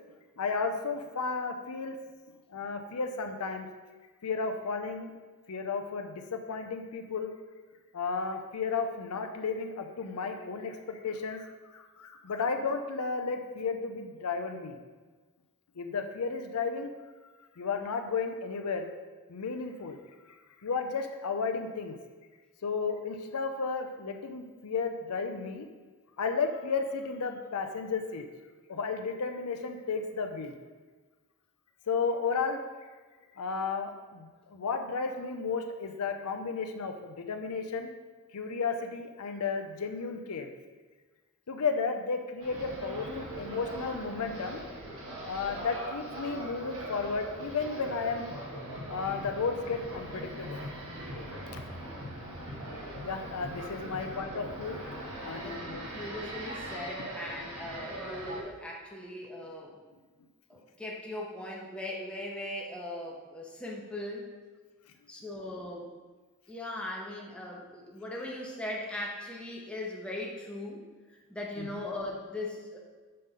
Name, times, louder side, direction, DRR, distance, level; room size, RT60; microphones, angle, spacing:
voice 1, 0.4-2.0 2.5-3.7 4.2-5.1 5.5-7.3 7.9-11.4 11.7-14.8 15.8-16.9 17.6-18.9 19.3-20.0 20.6-22.0 22.6-25.7 26.2-28.2 28.7-30.6 31.9-32.6 33.4-37.9 38.3-40.5 41.5-44.6 45.2-48.3 48.9-50.6 53.0-54.8 55.2-55.8 71.6-71.7, left 4 dB, 90° left, 5 dB, 0.6 m, -33 dB
sound 1, 42.4-58.4, right 1 dB, 85° right, 1.6 m, -40 dB
voice 2, 55.9-59.8 60.5-64.3 65.1-65.9 66.5-70.8 71.3-72.8, left 1 dB, 5° left, -3 dB, 0.9 m, -39 dB
6.5 x 3.7 x 5.5 m, 1.3 s
head